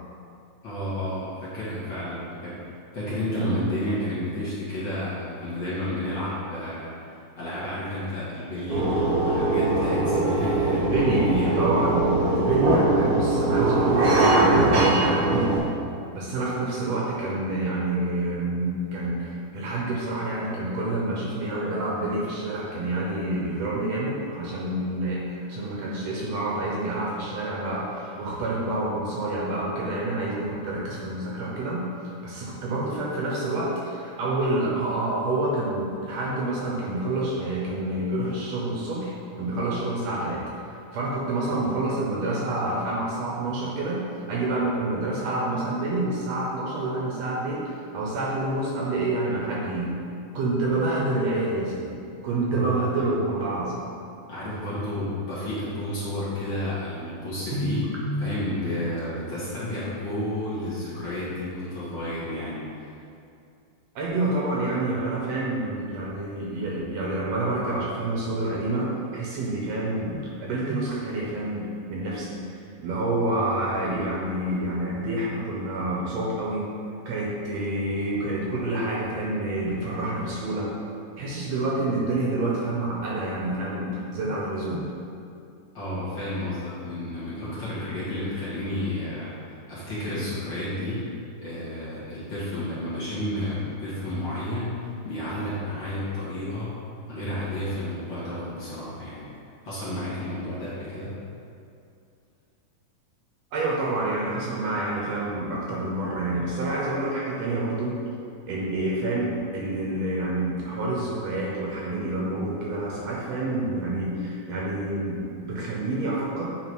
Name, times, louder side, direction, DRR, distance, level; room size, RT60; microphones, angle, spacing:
voice 1, 0.6-2.6 2.9-11.6 52.5-52.6 54.3-57.9 58.2-62.9 85.7-89.3 89.7-91.1 91.4-96.7 97.1-99.3 99.6-101.1, left 1 dB, 45° left, -10 dB, 2.0 m, -31 dB
sound 1, 8.7-15.6, right 2 dB, 50° right, 1.1 m, -21 dB
voice 2, 10.7-15.8 16.1-40.5 40.9-44.0 44.3-49.9 50.3-52.0 52.2-53.8 57.5-58.3 64.0-72.4 72.8-76.7 77.1-80.7 81.2-84.9 103.5-108.0 108.5-116.4, right 2 dB, 70° right, -4 dB, 1.8 m, -28 dB
8.1 x 3.8 x 4.6 m, 2.5 s
omnidirectional pair, 3.5 m